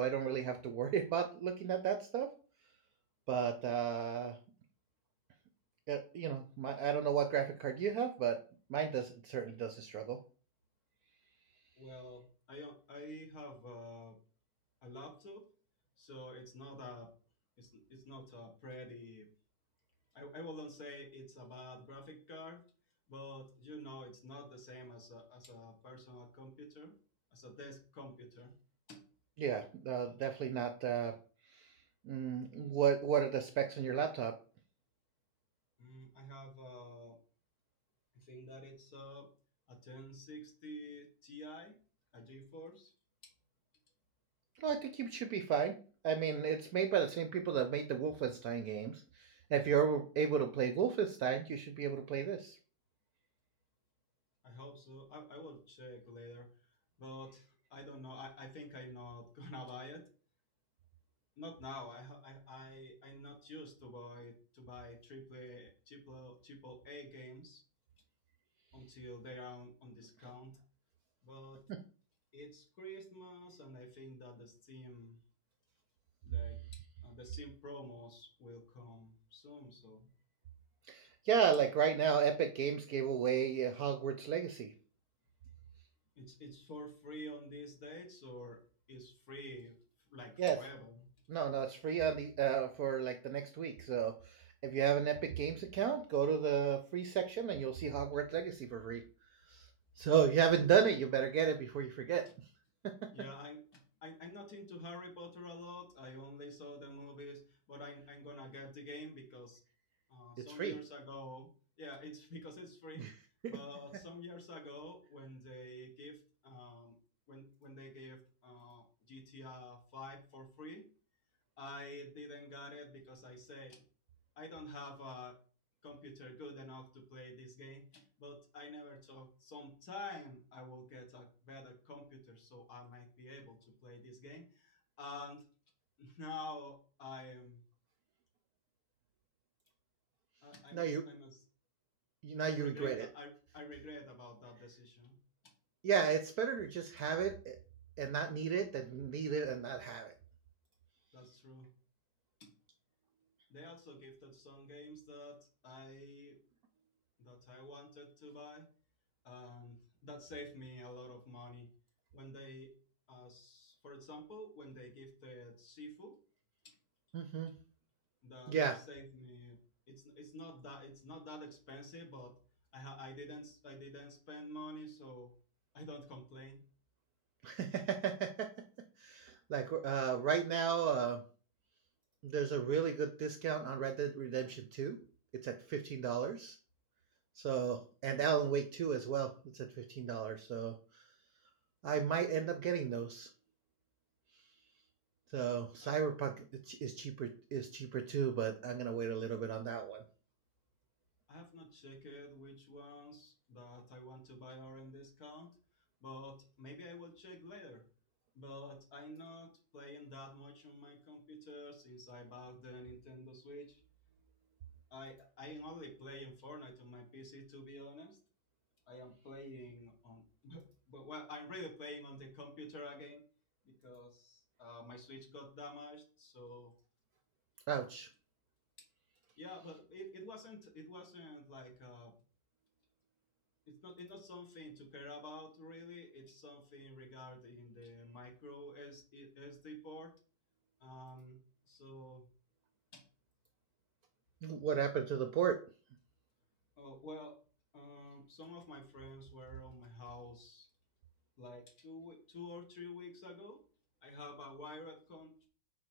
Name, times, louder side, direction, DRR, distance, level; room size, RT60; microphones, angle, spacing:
voice 1, 0.0-2.3 3.3-4.4 5.9-8.4 8.7-10.2 29.4-31.1 31.6-31.7 32.0-34.3 44.6-45.7 46.0-52.6 80.9-84.7 90.4-90.6 91.3-99.0 99.5-99.7 100.0-102.2 110.6-110.7 113.0-113.1 140.7-141.0 142.2-143.1 145.8-147.6 148.0-150.1 167.1-167.5 168.5-168.8 177.4-178.5 179.0-181.2 182.2-185.0 185.4-186.6 187.4-189.3 189.5-190.7 191.8-193.3 195.3-200.0 227.7-228.1 244.4-245.6, right 8 dB, 65° right, 8 dB, 0.9 m, -34 dB
voice 2, 11.8-14.2 14.8-15.4 16.0-17.1 17.6-19.3 20.1-22.6 23.1-26.9 27.3-28.5 28.9-29.0 35.8-37.2 38.1-39.3 39.7-41.7 42.1-42.9 43.2-43.3 54.4-56.5 57.0-60.0 61.4-67.6 68.7-70.6 71.2-71.6 72.3-75.2 76.2-80.1 86.2-88.6 88.9-91.1 103.1-109.6 110.1-111.5 111.8-113.1 113.5-117.0 117.3-120.8 121.6-123.8 124.4-125.4 125.8-135.5 136.0-137.6 140.4-141.4 142.5-145.2 145.4-145.5 151.1-151.7 152.4-152.5 153.5-155.4 155.6-156.4 157.2-158.7 159.2-161.7 162.1-162.7 163.1-166.2 166.6-166.8 168.2-169.6 169.9-172.3 172.7-175.3 175.7-176.6 195.8-195.9 201.3-205.5 206.0-207.8 208.4-213.8 214.9-218.2 218.9-223.2 223.6-226.7 228.8-228.9 229.4-232.1 233.7-240.1 240.8-241.4 241.7-242.3 242.9-243.0 246.8-247.4 247.7-250.7 251.4-253.6 254.0-255.5, left 1 dB, 55° left, 3 dB, 1.8 m, -50 dB
6.4 x 4.5 x 4.5 m, 0.39 s
omnidirectional pair, 2.0 m